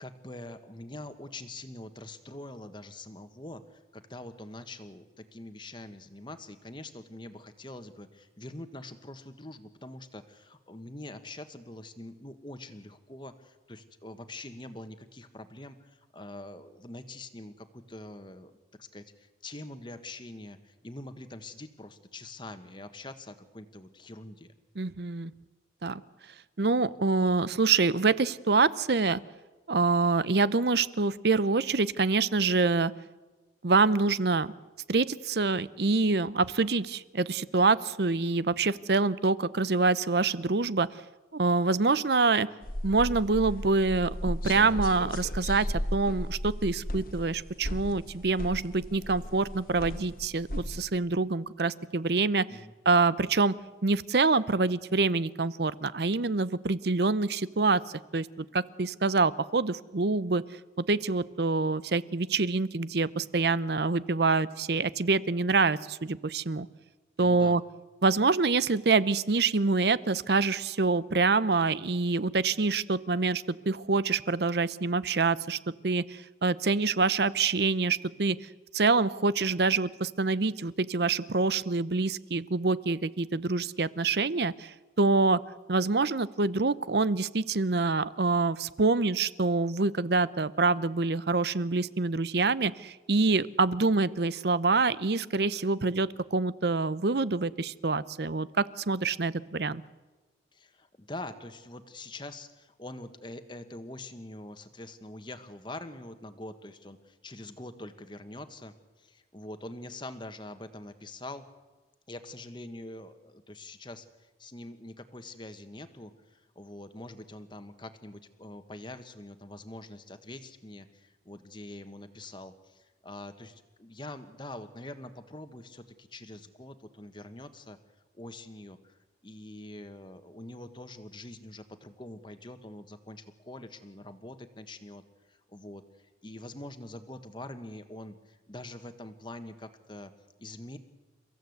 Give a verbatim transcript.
как бы меня очень сильно вот расстроило даже самого, когда вот он начал такими вещами заниматься. И, конечно, вот мне бы хотелось бы вернуть нашу прошлую дружбу, потому что мне общаться было с ним, ну, очень легко, то есть э, вообще не было никаких проблем э, найти с ним какую-то, так сказать, тему для общения, и мы могли там сидеть просто часами и общаться о какой-то вот ерунде. Мгм. Так. Ну, э, слушай, в этой ситуации, а, я думаю, что в первую очередь, конечно же, вам нужно встретиться и обсудить эту ситуацию и вообще в целом то, как развивается ваша дружба. Э, возможно, можно было бы, э, прямо рассказать о том, что ты испытываешь, почему тебе, может быть, некомфортно проводить, э, вот со своим другом как раз-таки время. А, причем не в целом проводить время некомфортно, а именно в определенных ситуациях. То есть, вот как ты и сказал, походы в клубы, вот эти вот э, всякие вечеринки, где постоянно выпивают все, а тебе это не нравится, судя по всему, Ну да. то, возможно, если ты объяснишь ему это, скажешь все прямо и уточнишь тот момент, что ты хочешь продолжать с ним общаться, что ты э, ценишь ваше общение, что ты в целом хочешь даже вот восстановить вот эти ваши прошлые, близкие, глубокие какие-то дружеские отношения, то, возможно, твой друг, он действительно э, вспомнит, что вы когда-то, правда, были хорошими, близкими друзьями, и обдумает твои слова, и, скорее всего, придет к какому-то выводу в этой ситуации. Вот как ты смотришь на этот вариант? Да, то есть вот сейчас он вот э- этой осенью, соответственно, уехал в армию вот на год, то есть он через год только вернется. Вот, он мне сам даже об этом написал. Я, к сожалению, э, то есть сейчас с ним никакой связи нету. Вот, может быть, он там как-нибудь э, появится, у него там возможность ответить мне, вот где я ему написал. А, то есть я, да, вот, наверное, попробую все-таки через год, вот он вернется осенью, и э, у него тоже вот жизнь уже по-другому пойдет, он вот закончил колледж, он работать начнет, вот. И, возможно, за год в армии он даже в этом плане как-то изменится,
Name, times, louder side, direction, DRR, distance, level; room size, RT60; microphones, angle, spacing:
voice 1, 0.0-18.5 18.8-24.5 52.5-52.7 67.2-67.6 100.5-111.5 112.1-127.8 128.1-135.0 135.3-140.1 140.4-140.8, left 1 dB, 25° left, 10 dB, 1.4 m, -44 dB
voice 2, 24.8-25.3 25.8-26.0 26.6-29.2 29.7-32.9 33.6-34.5 34.9-40.9 41.3-42.5 42.8-52.5 52.9-53.5 53.8-57.8 58.1-60.4 60.8-66.7 67.2-67.6 68.0-75.6 75.8-78.4 78.7-85.4 85.7-99.8, right 3 dB, 65° right, 17 dB, 0.7 m, -26 dB
sound 1, 42.6-50.8, left 1 dB, 50° left, 1.3 m, -35 dB
30.0 x 15.0 x 8.1 m, 1.2 s
head